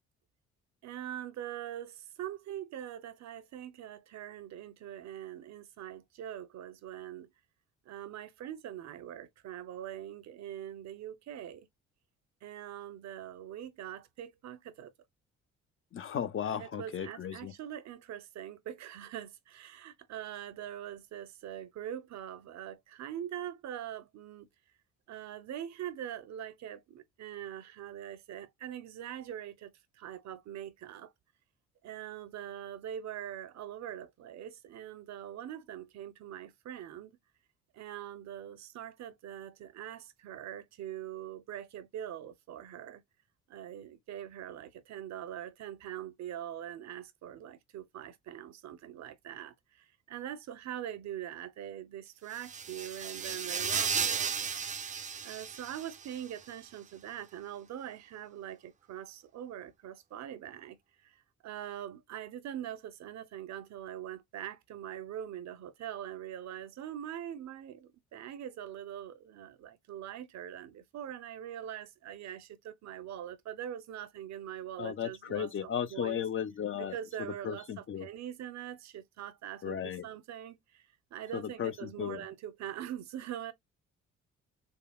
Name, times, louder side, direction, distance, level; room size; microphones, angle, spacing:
voice 1, 0.8-7.3 7.9-11.7 12.4-14.9 16.6-24.5 25.1-31.1 31.8-37.1 37.7-43.0 43.5-54.3 55.2-60.8 61.0-76.2 76.8-83.5, right 10 dB, 65° right, 0.6 m, -43 dB
voice 2, 15.9-17.5 74.8-78.1 79.6-80.0 81.3-82.2, left 8 dB, 45° left, 0.6 m, -35 dB
sound 1, 52.3-56.2, right 6 dB, 25° right, 0.4 m, -34 dB
5.5 x 2.0 x 2.2 m
cardioid pair, 75°, 30 cm